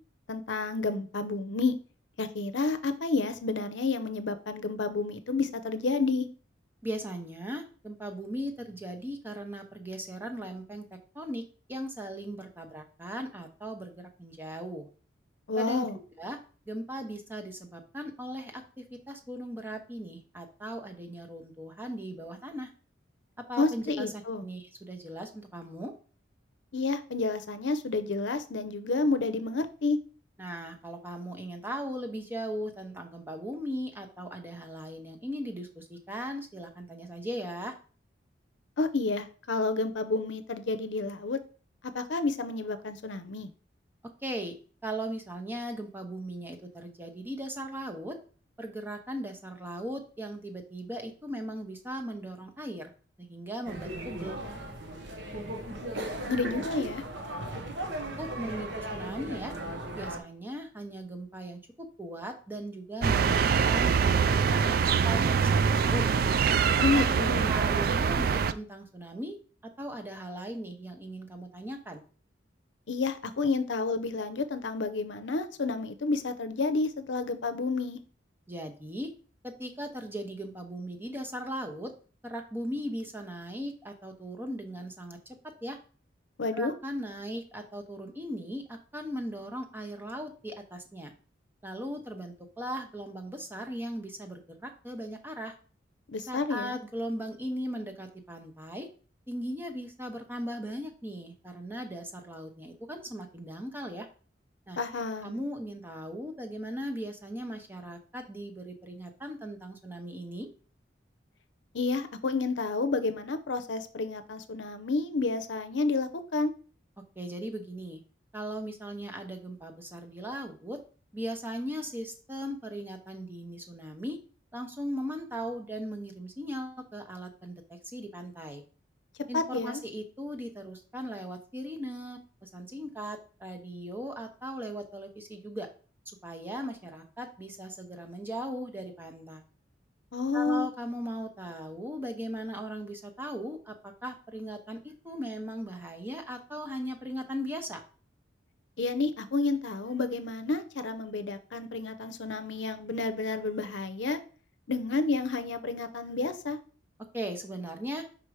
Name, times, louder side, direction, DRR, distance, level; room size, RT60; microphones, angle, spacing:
voice 1, 0.3-1.8 2.2-6.3 15.5-16.0 23.6-24.4 26.7-30.0 38.8-41.4 41.9-43.5 56.3-57.0 66.8-67.5 72.9-78.0 86.4-86.7 96.1-96.8 104.8-105.4 111.7-116.5 129.3-129.8 140.1-140.7 148.8-154.2 154.7-156.6, left 3 dB, 75° left, 10 dB, 0.6 m, -30 dB
voice 2, 6.8-10.8 11.1-11.4 11.7-14.9 15.6-16.4 16.7-22.7 23.5-25.9 30.4-37.8 44.2-44.5 44.8-48.2 48.6-52.9 53.2-54.5 58.2-59.5 59.9-66.1 66.9-69.4 69.8-72.0 78.5-79.1 79.4-81.9 82.2-85.2 85.6-85.8 86.5-91.1 91.6-95.5 96.3-98.9 99.3-104.1 104.7-104.8 105.2-110.5 117.2-118.0 118.3-120.8 121.1-124.2 124.5-128.6 129.3-135.7 136.2-139.4 140.3-147.8 157.1-158.0, equal, 10° right, 4 dB, 0.8 m, -38 dB
sound 1, 53.6-60.2, right 1 dB, 75° right, 1.1 m, -37 dB
sound 2, 63.0-68.5, right 6 dB, 50° right, 0.3 m, -24 dB
5.0 x 4.5 x 4.8 m, 0.39 s
head